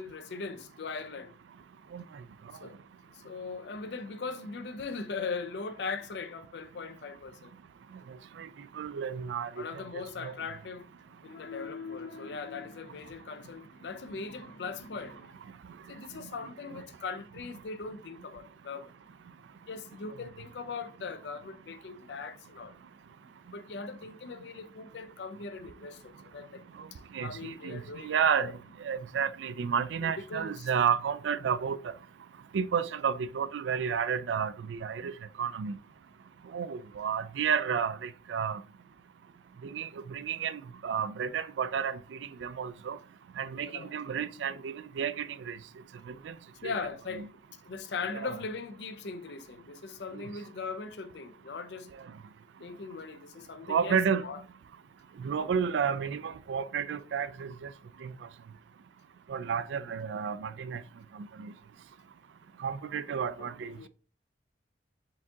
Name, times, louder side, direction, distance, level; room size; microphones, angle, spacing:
voice 1, 0.0-1.3 2.5-2.8 3.1-7.6 9.6-10.9 11.2-15.4 15.9-18.9 19.7-22.8 23.5-26.6 26.9-28.5 30.0-30.7 43.5-44.0 46.6-47.3 47.6-51.9 52.6-54.4 55.4-55.5 63.4-63.9, left 4 dB, 65° left, 0.5 m, -40 dB
voice 2, 8.1-8.5 8.7-9.8 10.2-10.3 16.7-16.8 26.8-26.9 27.1-28.5 28.8-31.9 32.5-35.1 35.4-35.8 36.5-38.6 39.6-43.0 43.4-45.6 46.1-46.3 46.6-46.7 47.1-47.3 48.1-48.4 50.1-50.2 53.7-54.2 55.2-57.7 58.0-58.2 59.3-60.8 61.2-61.5 62.6-63.7, right 7 dB, 80° right, 0.3 m, -31 dB
4.6 x 3.5 x 2.8 m
head